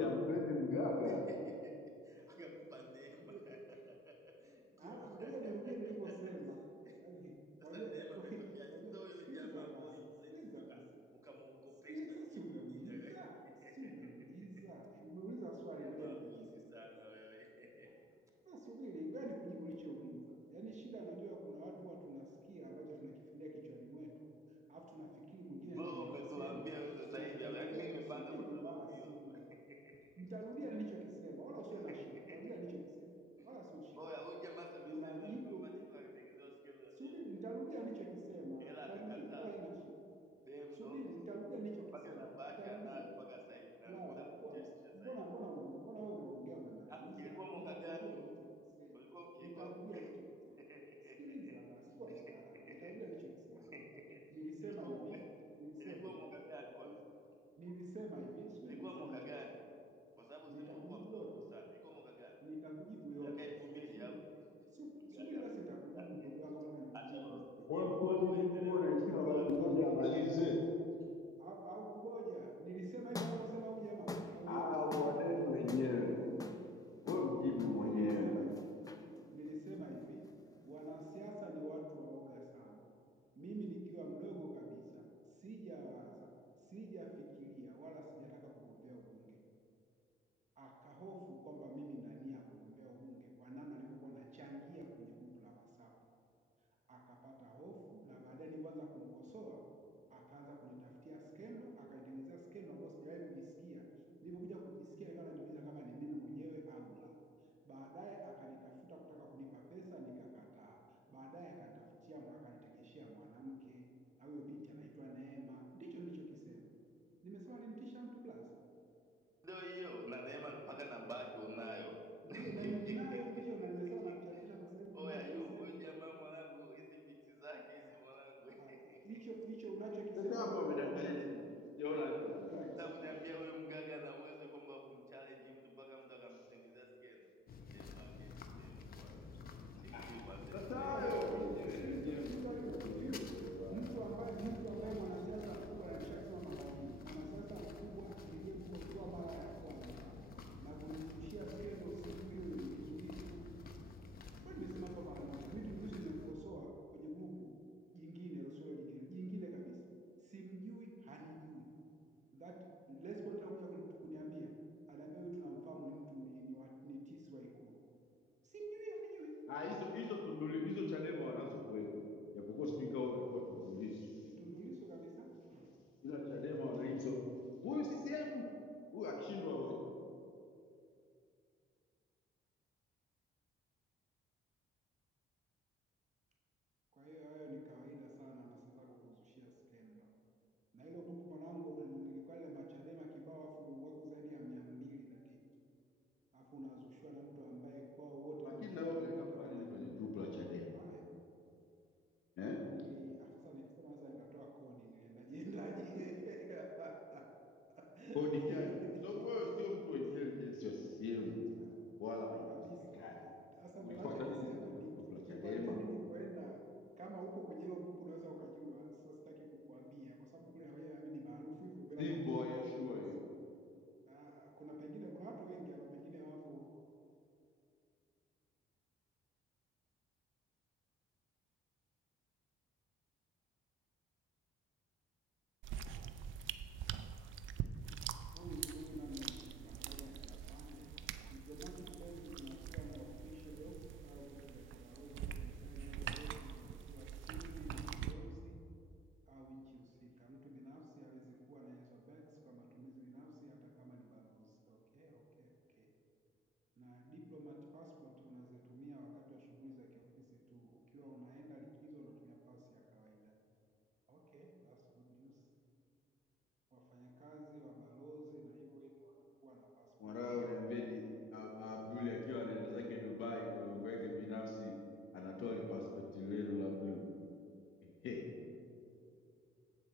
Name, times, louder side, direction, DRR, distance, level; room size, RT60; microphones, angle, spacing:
voice 1, 0.0-1.2 67.7-70.6 74.5-76.2 77.0-78.3 130.2-132.8 139.9-140.1 140.5-143.0 143.3-143.8 169.5-172.0 172.3-174.2 176.0-177.2 177.6-178.4 178.9-179.9 198.6-200.8 202.4-202.6 208.1-208.7 209.0-211.4 212.0-212.5 212.9-213.1 213.8-215.8 222.0-223.2 270.0-271.0 271.3-274.7 275.1-277.0 277.8-278.2, left 3 dB, 80° left, 1 dB, 1.0 m, -39 dB
voice 2, 1.0-3.6 3.9-5.7 6.0-6.1 7.7-10.8 11.1-13.1 13.6-14.1 15.8-16.2 16.7-18.1 25.6-29.4 29.7-29.9 32.3-32.4 33.4-33.5 33.9-35.5 35.9-37.1 38.6-39.5 40.4-41.0 41.9-44.2 44.5-44.6 45.0-45.2 46.9-48.3 48.9-50.1 50.6-51.6 52.6-52.9 53.5-54.2 54.6-55.2 55.8-57.0 58.6-59.5 60.2-62.4 63.2-64.2 65.0-65.4 65.9-66.3 66.9-68.8 69.3-69.4 70.1-70.2 71.0-71.1 119.4-121.9 122.3-123.7 124.3-124.4 124.9-129.2 132.8-137.2 137.7-139.3 139.8-141.4, right 1 dB, 15° right, -1 dB, 1.7 m, -51 dB
voice 3, 3.1-3.8 4.8-6.6 7.0-7.3 7.6-9.0 9.3-9.9 10.3-10.8 11.9-13.4 13.7-16.5 18.4-24.3 24.7-26.7 27.1-29.4 30.2-32.0 32.3-33.1 33.4-34.0 34.8-35.7 36.9-39.7 40.8-42.2 42.6-43.1 43.8-44.6 44.9-48.3 48.8-50.1 50.5-50.6 51.2-53.6 54.3-55.2 55.6-56.2 56.8-56.9 57.6-59.2 60.5-61.5 62.4-64.1 64.7-67.5 67.9-68.0 71.4-75.3 75.7-76.1 77.8-78.7 79.3-80.3 80.6-82.9 83.4-85.0 85.4-86.3 86.7-89.4 90.6-96.0 96.9-99.6 100.1-103.9 104.2-107.1 107.6-110.8 111.1-113.9 114.2-116.7 117.2-118.5 122.2-125.7 128.6-128.7 129.0-131.1 132.5-132.7 140.8-143.3 143.7-150.1 150.6-153.4 154.4-157.6 157.9-159.8 160.2-161.7 162.3-164.6 164.9-167.8 168.4-169.4 174.2-175.8 186.9-190.1 190.7-195.4 196.3-200.0 200.7-201.0 202.7-207.3 207.7-209.5 211.6-211.7 212.5-216.6 217.0-222.6 222.9-223.0 224.1-226.6 238.3-240.9 241.3-248.5 249.3-255.5 255.8-255.9 256.8-263.3 264.1-265.4 266.7-269.1 269.4-271.9, right 2 dB, 35° right, 0 dB, 1.1 m, -49 dB
sound 1, 73.0-81.3, left 2 dB, 20° left, 0.6 m, -49 dB
sound 2, 137.5-156.3, left 4 dB, 50° left, 0.7 m, -52 dB
sound 3, 235.6-248.1, right 9 dB, 75° right, 0.4 m, -45 dB
8.0 x 7.4 x 4.4 m, 2.5 s
cardioid pair, 90°, 20 cm